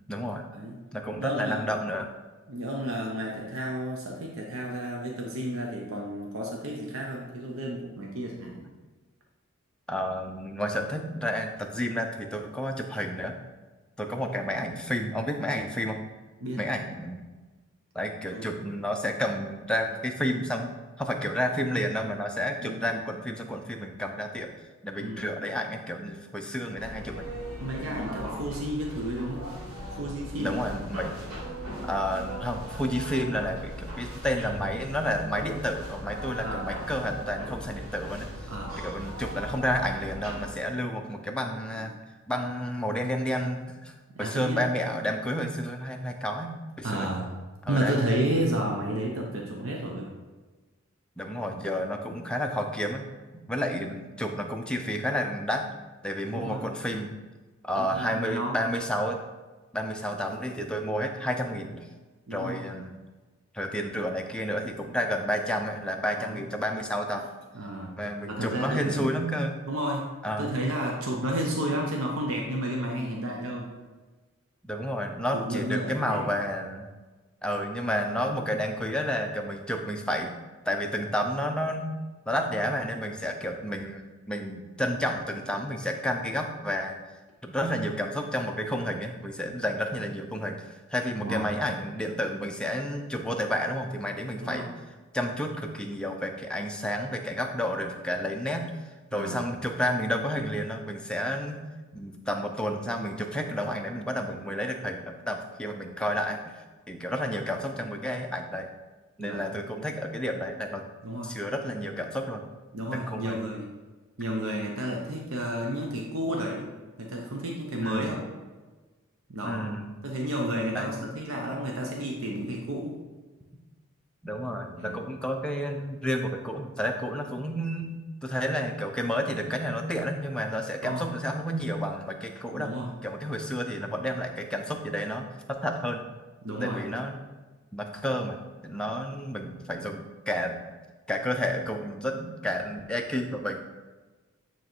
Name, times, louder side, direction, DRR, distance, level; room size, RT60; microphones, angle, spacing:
voice 1, 0.1-0.5 0.9-2.1 9.9-13.3 14.0-16.0 16.6-17.2 17.9-24.5 24.8-27.2 30.4-31.1 31.9-38.5 38.8-41.9 42.3-47.1 47.6-48.0 51.2-53.1 53.5-55.7 56.0-57.1 57.6-59.2 59.7-61.9 62.3-62.9 63.5-67.3 68.0-69.5 70.2-70.5 74.6-76.9 77.4-80.3 80.7-81.9 82.3-87.0 87.4-94.7 95.1-101.6 101.9-106.6 106.9-108.7 109.2-110.8 111.2-112.4 112.9-113.4 117.8-118.2 119.4-119.9 120.7-121.0 124.2-132.7 133.0-136.0 136.6-137.2 137.7-138.4 138.6-140.0 140.3-140.6 141.1-143.6, equal, 5° left, 3 dB, 0.5 m, -31 dB
voice 2, 1.2-1.6 2.5-8.6 14.4-14.7 16.4-16.6 18.3-18.4 22.6-22.9 25.0-25.3 27.6-29.5 30.0-30.6 36.4-36.7 38.5-38.8 41.7-41.8 44.1-44.6 46.8-47.3 47.7-50.1 53.6-53.9 56.3-56.6 57.8-58.6 62.3-62.6 66.2-66.4 67.5-67.9 68.3-69.1 69.7-70.0 70.4-73.7 75.3-76.3 91.2-91.4 94.4-94.7 99.1-99.4 109.2-109.6 111.0-111.3 112.7-113.7 114.2-116.7 117.0-118.2 119.3-119.7 120.0-123.0 124.8-125.0 130.8-131.0 132.5-132.9 136.4-136.8, right 1 dB, 70° right, 0 dB, 0.8 m, -32 dB
sound 1, 26.8-40.5, equal, 85° right, 1.9 m, -38 dB
9.2 x 3.1 x 4.5 m, 1.3 s
head